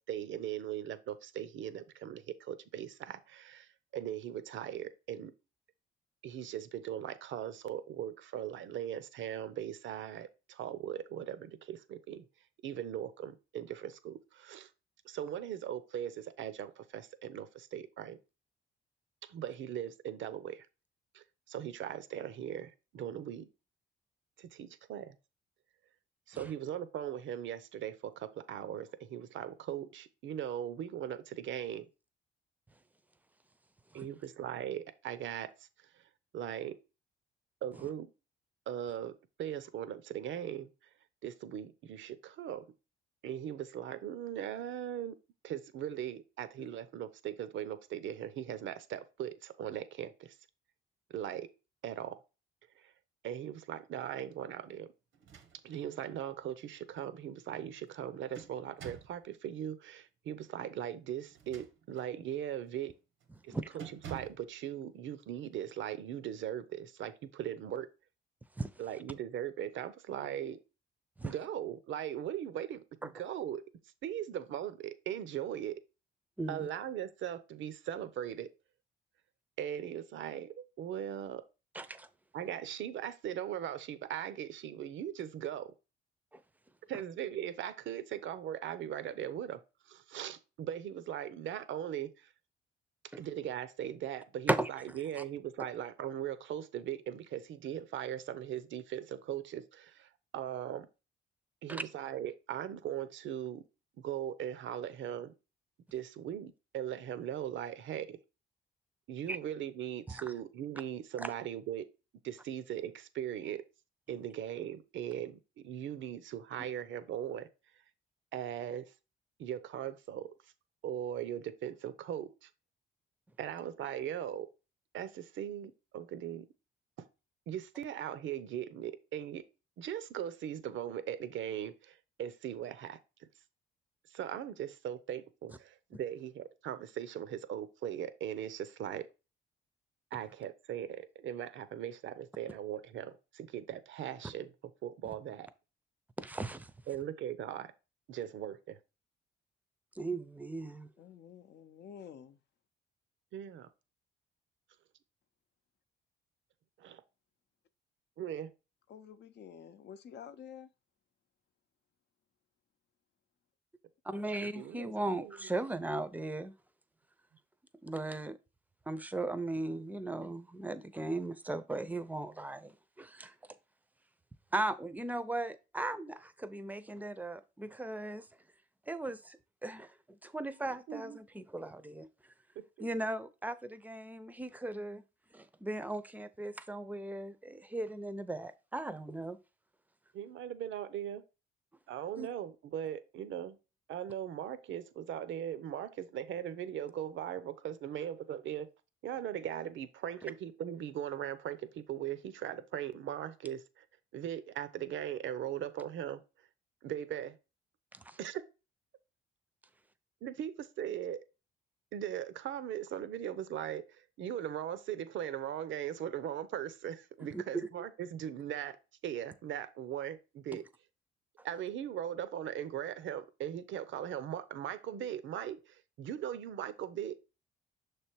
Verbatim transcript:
State, and then when he left Norfolk State, he ended up becoming the head coach of Bayside, and then he retired, and he's just been doing like consult work for like Lansdowne, Bayside, Tallwood, whatever the case may be, even Norcom in different schools. So one of his old players is an adjunct professor at Norfolk State, right? But he lives in Delaware. So he drives down here during the week to teach class. So he was on the phone with him yesterday for a couple of hours, and he was like, well, Coach, you know, we going up to the game. And he was like, I got like a group of players going up to the game this week. You should come. And he was like, nah, because really, after he left Norfolk State, because the way Norfolk State did him, he has not stepped foot on that campus, like, at all. And he was like, no, nah, I ain't going out there. And he was like, no, Coach, you should come. He was like, you should come. Let us roll out the red carpet for you. He was like, like, this is, like, yeah, Vic is the coach. He was like, but you, you need this. Like, you deserve this. Like, you put in work. Like, you deserve it. And I was like, go. Like, what are you waiting for? Go. Seize the moment. Enjoy it. Mm-hmm. Allow yourself to be celebrated. And he was like, well, I got Sheba. I said, don't worry about Sheba. I get Sheba. You just go. Because, baby, if I could take off work, I'd be right up there with him. But he was like, not only did the guy say that, but he was like, yeah, he was like, like, I'm real close to Vic. And because he did fire some of his defensive coaches, um, he was like, I'm going to go and holler at him this week and let him know, like, hey, you really need to, you need somebody with the season experience in the game, and you need to hire him on as your consults or your defensive coach. And I was like, yo, that's the see, Uncle D, you're still out here getting it, and you just go seize the moment at the game and see what happens. So I'm just so thankful that he had a conversation with his old player, and it's just like, I kept saying in my affirmation, I've been saying I want him to get that passion for football back. And look at God just working. Amen. Amen. Yeah. When? Over the weekend. Was he out there? I mean, he won't chilling out there, but I'm sure, I mean, you know, at the game and stuff, but he won't, like, I, you know what? I, I could be making that up because it was twenty-five thousand people out there. You know, after the game, he could have been on campus somewhere hidden in the back. I don't know. He might have been out there. I don't know, but, you know, I know Marcus was out there. Marcus, they had a video go viral because the man was up there. Y'all know the guy to be pranking people. He be going around pranking people where he tried to prank Marcus Vic after the game and rolled up on him. Baby. The people said, the comments on the video was like, you in the wrong city playing the wrong games with the wrong person because Marcus do not care, not one bit. I mean, he rolled up on it and grabbed him, and he kept calling him Mar- Michael Vick. Mike, you know you Michael Vick.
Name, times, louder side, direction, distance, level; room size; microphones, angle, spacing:
voice 1, 0.1-5.3 6.2-12.3 12.6-14.7 15.0-18.2 19.2-20.7 21.1-23.5 24.4-25.2 26.3-31.9 33.9-36.8 37.6-38.1 38.7-40.7 41.2-42.7 43.2-45.2 45.4-50.4 51.1-51.5 51.8-52.2 52.8-52.9 53.2-54.9 55.6-63.0 63.4-63.8 64.1-67.9 68.8-70.6 71.2-73.6 74.0-75.8 76.5-78.5 79.6-81.4 82.3-85.7 86.9-89.6 89.9-92.3 93.2-100.9 101.6-103.7 104.0-105.3 105.9-108.2 109.1-111.9 112.2-113.6 114.1-117.5 118.3-118.9 119.4-120.5 120.8-122.5 123.4-124.5 124.9-126.5 127.0-127.1 127.5-129.5 129.8-133.3 134.1-139.1 140.1-144.5 144.8-145.5 146.9-147.7 148.1-148.8 153.3-153.7 156.8-157.0 158.2-158.5 164.6-165.5 180.9-181.2 182.6-182.9 190.1-191.2 191.9-193.6 193.9-198.7 199.0-203.8 204.1-206.2 206.8-207.4 208.2-208.4 210.2-211.2 211.9-218.8 219.0-220.6 221.4-227.2, right 10 dB, 70° right, 0.7 m, -39 dB
sound 1, 55.1-55.9 56.3-56.4 57.9-59.2 61.2-62.2 62.6-62.9 63.2-63.4 63.8-64.5, right 7 dB, 90° right, 1.1 m, -49 dB
voice 2, 81.7-82.1 86.3-86.4 94.5-94.7 95.2-95.3 101.7-101.8 109.3-109.4 110.1-110.2 111.2-111.3 146.2-146.7 150.0-150.9 164.1-166.5 167.8-168.4 168.9-173.3 174.5-178.3 178.9-179.9 180.2-182.1 182.8-185.0 185.3-189.4 192.2-192.3 207.9-208.2 217.3-217.7 220.5-220.6, right 2 dB, 10° right, 0.6 m, -37 dB
voice 3, 151.0-152.4 158.9-160.7, left 8 dB, 60° left, 0.6 m, -50 dB
6.4 x 3.3 x 4.4 m
cardioid pair, 90°, 20 cm